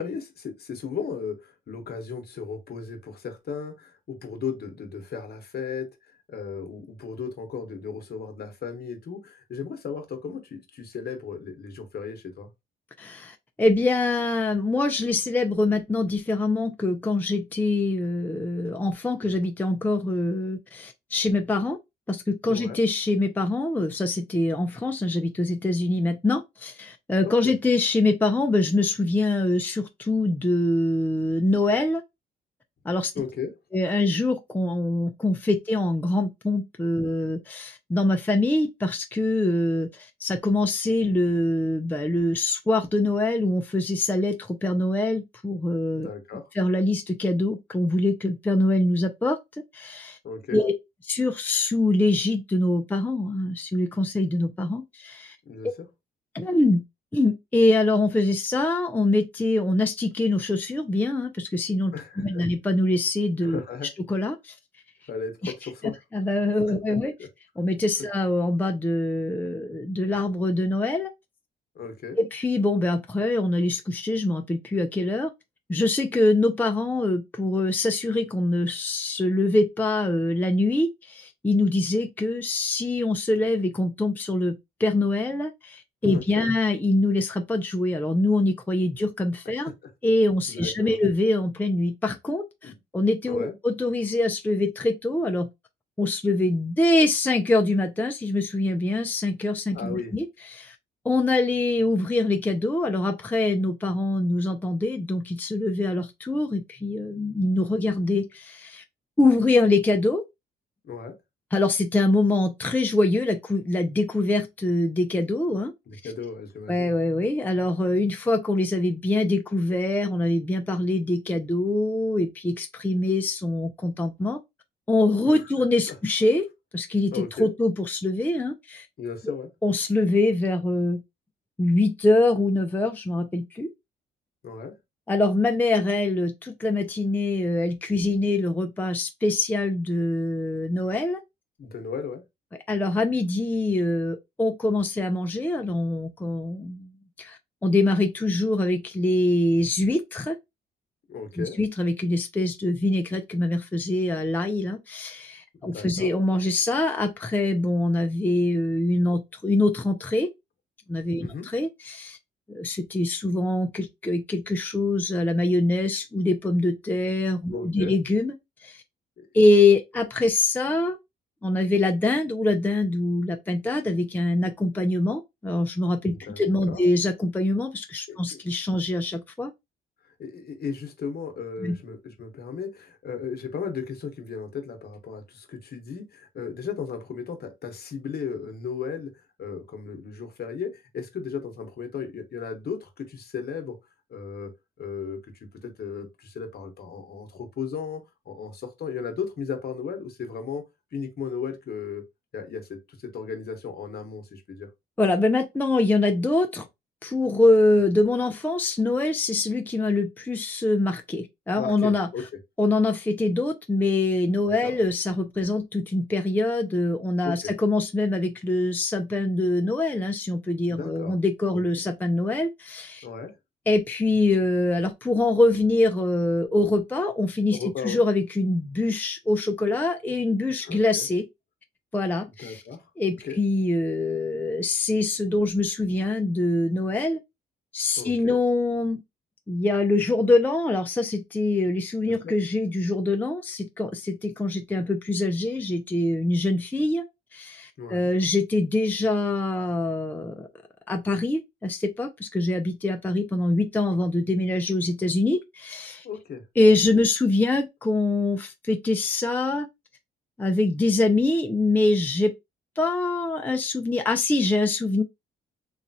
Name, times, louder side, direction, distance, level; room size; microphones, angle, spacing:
voice 1, 0.0-5.9 6.3-12.5 22.5-22.8 27.2-27.5 33.1-33.5 46.0-46.5 50.2-50.6 55.5-55.9 61.9-62.4 63.4-63.9 65.1-65.9 66.7-66.8 67.2-67.3 71.7-72.2 86.1-86.5 89.6-89.9 90.5-91.0 92.6-92.8 93.3-93.5 99.7-100.1 110.8-111.2 115.9-116.9 125.2-125.4 125.9-126.0 127.1-127.5 129.0-129.5 134.4-134.7 141.6-142.2 151.1-151.6 155.6-156.1 161.2-161.5 167.5-167.9 169.2-169.3 176.3-176.8 178.1-178.4 180.2-193.8 194.1-194.5 194.8-195.3 195.6-200.6 200.9-202.0 202.3-204.7 211.6-212.2 214.4-214.8 217.2-217.5 220.7-221.2 221.5-221.8 223.0-223.3 227.5-228.0 230.6-231.1 232.4-232.9 233.2-233.4 238.0-238.4 242.1-242.3 247.8-248.1 256.0-256.4, left 6 dB, 55° left, 1.0 m, -35 dB
voice 2, 13.0-21.8 22.1-32.0 32.9-33.1 33.7-46.1 46.6-49.4 49.7-50.2 50.5-50.7 51.1-55.4 56.3-56.8 57.1-63.6 64.1-64.5 65.4-65.5 66.1-67.1 67.6-71.1 72.2-75.3 75.7-89.7 90.0-95.5 96.0-100.8 101.0-108.8 109.2-110.2 111.5-115.7 116.0-116.1 116.7-124.4 124.9-126.5 126.7-128.9 129.2-129.3 129.6-131.0 131.6-133.7 135.1-141.2 142.7-146.9 147.2-150.4 151.4-160.3 160.9-162.2 162.5-168.3 168.6-168.8 169.3-171.0 171.4-179.5 181.6-181.8 205.0-206.7 207.0-212.1 212.6-223.1 223.7-227.6 227.8-231.3 231.9-232.6 233.0-237.2 237.7-239.0 239.5-247.0 247.3-250.5 250.9-256.1 256.6-259.7 260.4-262.3 262.8-265.0, left 2 dB, 10° left, 0.4 m, -24 dB
3.0 x 2.4 x 2.6 m
cardioid pair, 90°, 20 cm